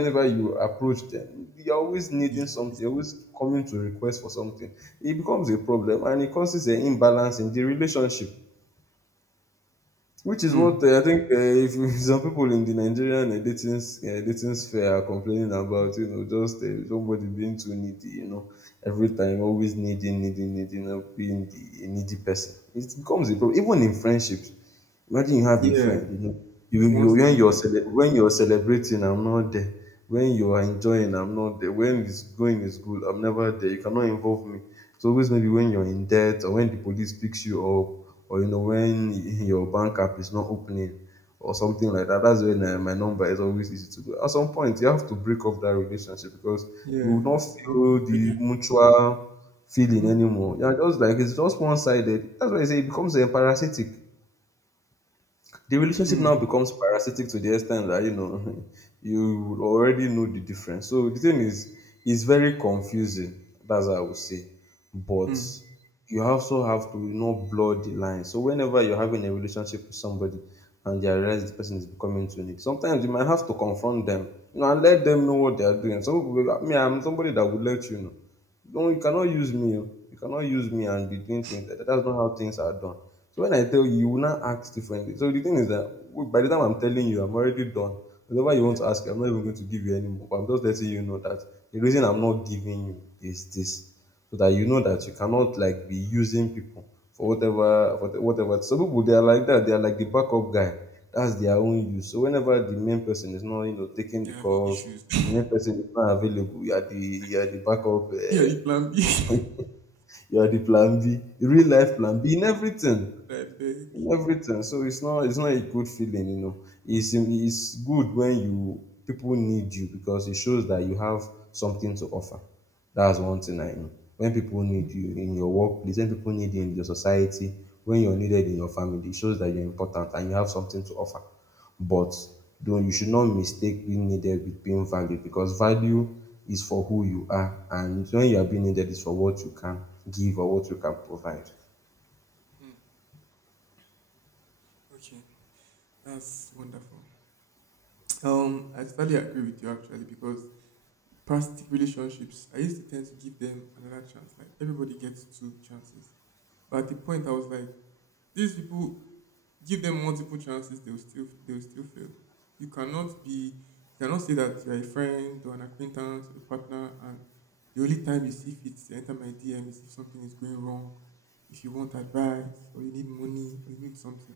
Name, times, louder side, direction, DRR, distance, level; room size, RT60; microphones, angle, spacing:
voice 1, 0.0-8.3 10.2-18.4 18.8-24.4 25.1-26.3 26.7-29.7 30.1-34.6 35.0-37.9 38.3-40.9 41.4-46.6 47.0-49.2 49.7-53.9 55.7-58.6 59.0-61.6 62.1-63.3 63.6-64.4 64.9-65.6 66.1-70.4 70.8-74.3 74.5-78.1 78.7-79.9 80.2-82.9 83.4-87.9 88.3-91.4 91.7-93.8 94.3-96.5 97.2-100.7 101.1-104.8 105.3-108.5 109.3-109.4 110.1-113.1 113.9-116.5 116.8-118.8 119.1-121.3 121.5-122.3 123.0-123.9 124.2-127.5 127.9-131.1 131.8-132.3 132.6-136.1 136.5-139.3 139.6-139.8 140.1-141.4, left 1 dB, 10° left, 8 dB, 0.7 m, -24 dB
voice 2, 25.6-26.0 26.9-27.6 46.8-47.3 47.6-47.8 48.1-48.3 50.0-50.1 56.1-56.3 65.3-65.5 81.4-81.6 88.6-88.9 104.2-105.4 108.3-109.4 113.3-113.9 124.8-124.9 142.6-142.7 145.0-145.2 146.0-147.0 148.1-150.4 151.3-155.1 155.4-156.0 156.7-157.7 158.4-158.9 159.6-162.1 162.7-163.5 164.0-166.2 166.5-167.2 167.8-168.4 168.9-170.9 171.5-174.2, right 8 dB, 60° right, 9 dB, 1.2 m, -30 dB
21.5 x 8.9 x 3.5 m, 0.87 s
cardioid pair, 140°, 41 cm